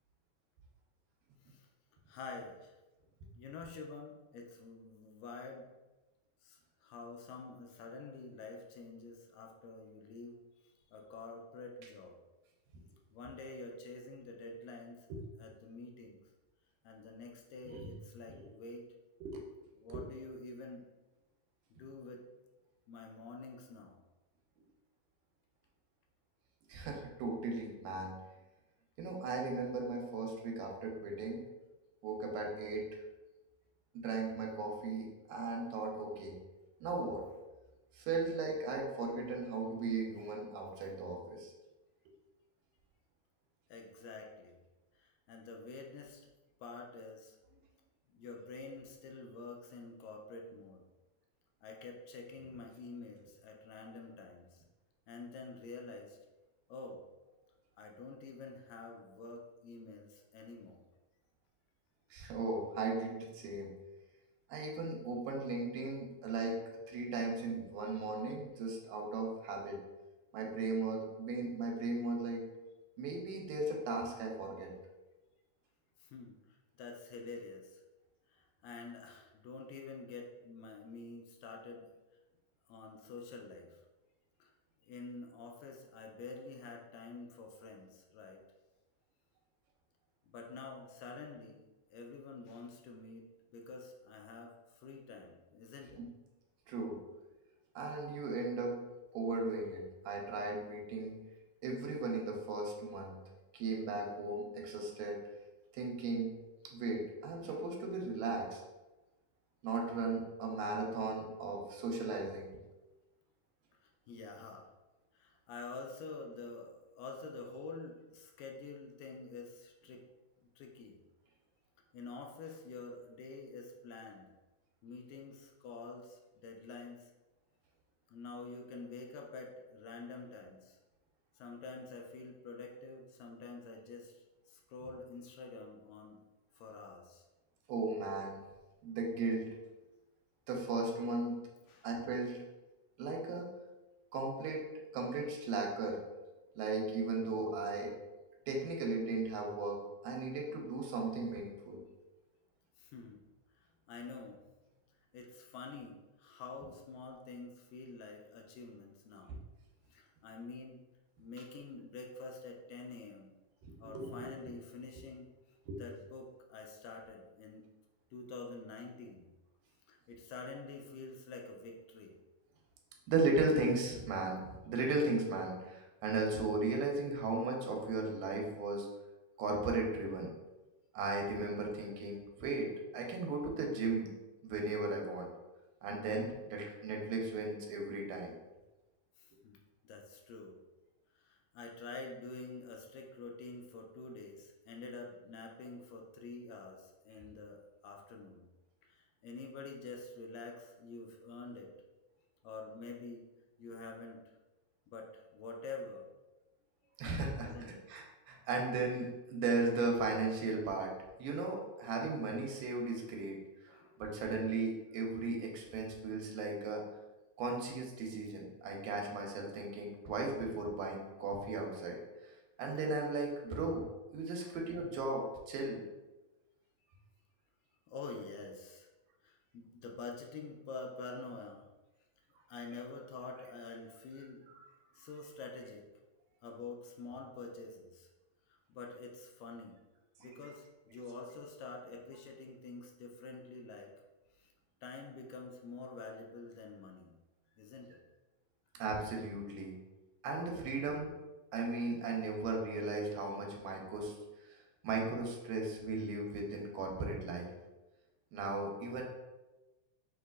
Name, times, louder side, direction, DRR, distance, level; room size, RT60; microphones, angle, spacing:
voice 1, 2.1-2.7 3.4-5.7 6.4-10.4 10.6-12.2 13.1-15.1 15.4-16.2 16.8-18.9 19.8-20.8 21.7-22.2 22.9-24.0 43.7-44.6 45.0-46.3 46.6-47.4 48.1-50.8 51.6-54.6 55.1-56.2 56.7-57.0 57.8-60.8 76.0-76.4 76.8-77.8 78.3-81.9 82.7-83.8 84.4-84.5 84.8-88.4 90.2-91.6 91.9-96.0 114.1-114.7 115.1-120.0 120.4-121.0 121.9-124.3 124.8-127.1 128.1-130.8 131.4-136.2 136.6-137.2 141.7-141.9 152.8-153.2 153.9-154.4 155.1-159.4 159.9-160.8 161.2-163.3 163.8-165.3 165.8-167.7 168.1-169.3 169.9-172.1 189.2-189.6 189.9-190.6 191.2-198.5 198.9-201.7 202.4-203.2 203.6-204.2 204.9-206.0 207.4-207.8 213.7-213.9 224.4-224.6 227.9-228.9 229.2-231.7 232.5-234.5 235.0-235.9 236.4-238.1 238.5-239.8 240.2-243.9 244.4-244.5 244.8-247.2 247.6-248.0 250.6-250.8, left 3 dB, 85° left, 2 dB, 2.2 m, -48 dB
voice 2, 26.7-28.1 29.0-31.4 32.0-32.9 33.9-36.4 36.8-37.2 38.0-41.5 62.1-63.7 64.5-66.6 66.9-69.8 70.3-72.4 73.0-74.7 96.0-96.1 96.7-97.0 97.8-98.8 99.1-101.2 101.6-103.2 103.5-105.2 105.7-106.3 106.7-108.6 109.6-112.5 137.7-138.4 138.8-139.5 140.5-141.4 141.8-142.4 143.0-143.5 144.1-144.6 144.9-146.0 146.6-147.9 148.5-151.8 163.6-164.5 164.9-165.0 165.7-165.8 173.1-178.9 179.4-180.3 180.9-182.7 182.9-184.1 184.4-185.3 185.8-188.3 207.0-207.5 207.9-210.9 211.2-213.4 214.0-216.8 217.4-222.0 222.2-222.3 222.6-225.8 240.2-240.3 248.8-249.7 250.2-251.1 251.5-254.1 254.5-254.6 254.8-257.5 258.3-259.0, right 3 dB, 85° right, 1 dB, 2.2 m, -36 dB
6.2 x 2.7 x 2.4 m, 1.1 s
omnidirectional pair, 3.9 m